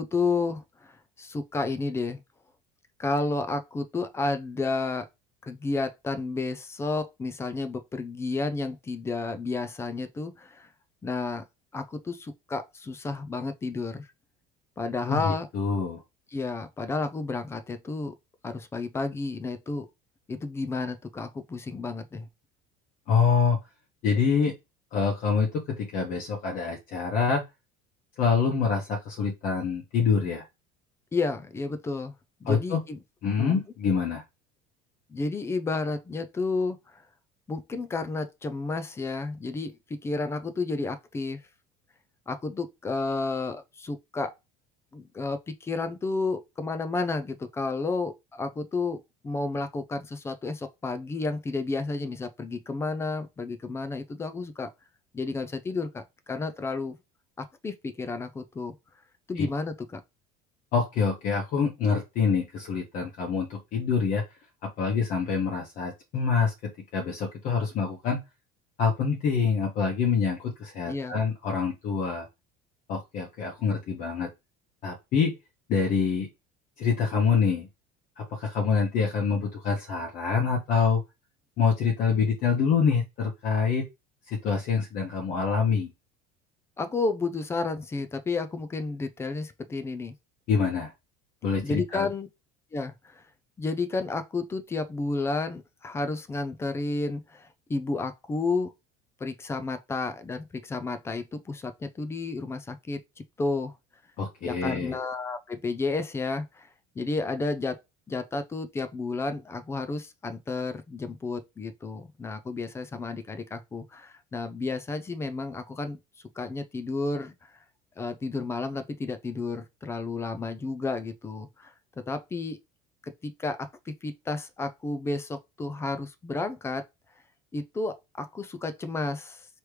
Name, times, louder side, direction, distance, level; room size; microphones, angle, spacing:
voice 1, 0.0-2.2 3.0-5.1 5.4-10.7 11.0-11.4 11.7-14.1 14.8-15.5 16.3-18.1 18.4-19.9 20.3-22.3 31.1-32.1 32.4-33.0 33.4-33.6 35.1-37.0 37.5-39.7 40.0-41.4 42.3-44.3 44.9-49.0 49.2-54.7 55.1-57.0 57.4-58.7 59.3-60.0 70.9-71.1 86.8-90.1 91.6-92.3 92.7-93.2 93.6-98.7 99.2-103.0 103.4-103.7 104.4-106.7 107.0-107.8 108.1-116.0 116.4-117.3 118.0-122.6 123.0-126.8 127.5-129.5, left 3 dB, 15° left, 0.4 m, -31 dB
voice 2, 15.1-16.0 23.1-23.6 24.0-24.5 24.9-27.4 28.2-30.4 32.5-32.8 33.2-34.2 59.4-59.5 60.7-64.2 64.6-68.2 68.8-72.3 72.9-74.3 74.8-75.3 75.7-76.3 76.8-77.7 78.2-81.0 81.6-83.9 84.3-85.9 90.5-90.9 91.4-92.1 104.2-105.0, left 5 dB, 45° left, 1.1 m, -26 dB
4.7 x 3.1 x 3.3 m
cardioid pair, 150°, 18 cm